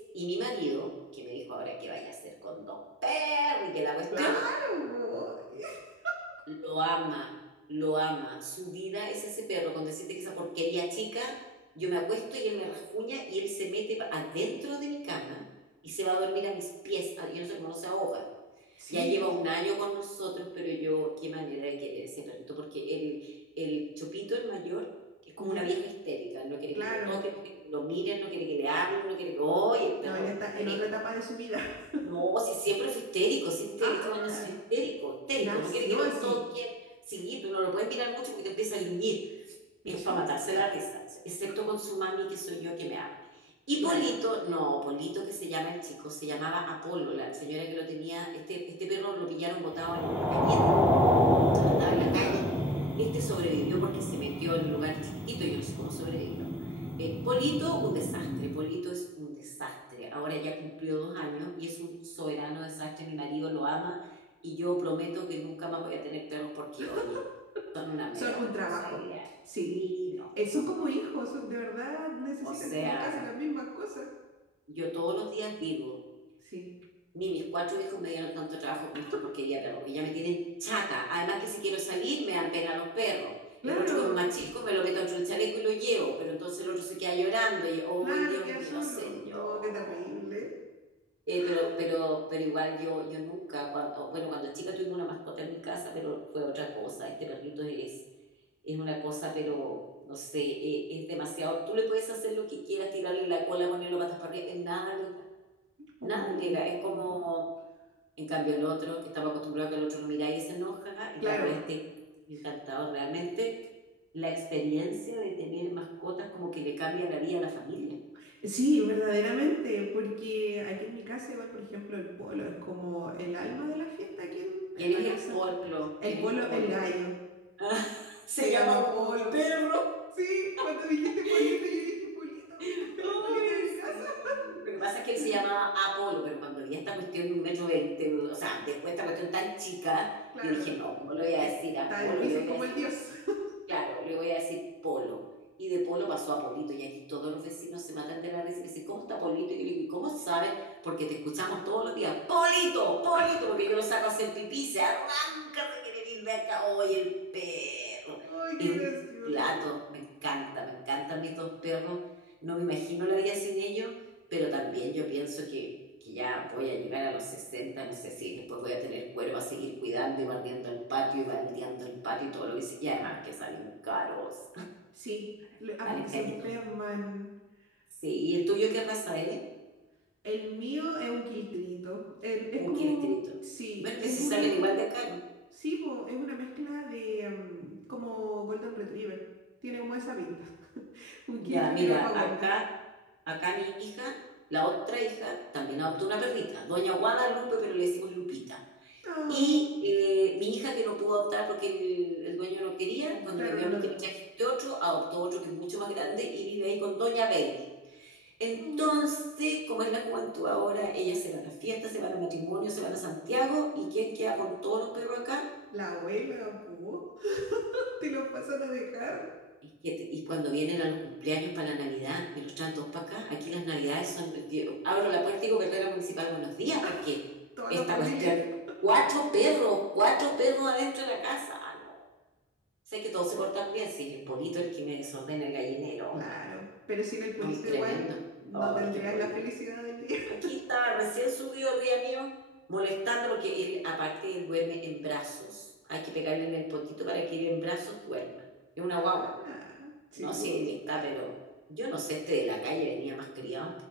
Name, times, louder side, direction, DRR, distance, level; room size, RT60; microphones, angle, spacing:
voice 1, 0.1-4.4 6.6-7.3 7.7-11.4 11.7-15.4 15.8-18.2 18.9-24.9 25.4-30.3 30.5-30.8 32.0-36.7 37.1-39.2 39.8-43.2 43.7-50.7 51.7-52.4 53.0-56.5 57.0-64.0 64.4-67.1 67.7-68.4 68.8-69.2 69.6-70.6 72.4-73.2 74.7-76.0 77.1-79.0 79.4-83.3 83.6-89.9 91.3-97.9 98.6-105.1 106.0-107.5 108.2-111.8 112.3-113.5 114.1-117.9 124.8-126.7 127.6-129.9 130.6-130.7 131.2-132.0 132.6-142.8 143.7-145.2 145.6-158.3 158.6-158.8 159.2-162.0 162.4-163.9 164.3-165.7 166.0-174.7 175.8-176.3 178.0-179.4 182.6-183.3 183.8-185.2 191.4-192.6 193.3-194.2 194.5-199.0 199.3-204.1 204.4-207.7 208.0-215.5 219.8-227.2 227.7-228.4 228.8-231.9 232.9-236.4 237.4-238.2 238.5-239.4 240.5-242.3 242.7-245.6 245.9-248.4 248.8-249.3 250.2-251.3 251.8-253.7, right 1 dB, 85° right, 0 dB, 3.2 m, -32 dB
voice 2, 4.1-6.2 18.8-19.2 25.4-25.7 26.7-27.2 30.0-32.2 33.8-34.5 35.4-36.4 40.0-40.6 43.8-44.1 51.5-52.5 53.5-54.2 66.8-67.2 67.9-69.7 70.4-74.1 76.5-76.7 79.0-79.1 83.6-84.2 88.0-90.5 91.3-91.8 106.0-107.1 111.2-111.5 112.3-112.4 118.1-125.4 126.0-127.1 128.4-129.4 130.2-134.4 135.2-135.4 140.3-140.7 141.4-141.5 141.9-143.4 153.1-153.3 158.2-159.7 174.9-175.3 175.6-177.3 180.2-183.2 183.4-184.9 185.5-189.2 189.6-190.5 190.9-192.5 199.0-199.7 203.1-203.9 208.5-209.0 215.7-219.3 226.8-226.9 227.6-228.3 236.1-238.1 238.4-240.3 249.0-250.6 250.9-251.0, equal, 65° right, -3 dB, 2.6 m, -35 dB
sound 1, 49.8-58.6, equal, 10° right, 2.2 m, -29 dB
21.5 x 13.5 x 3.5 m, 1.1 s
head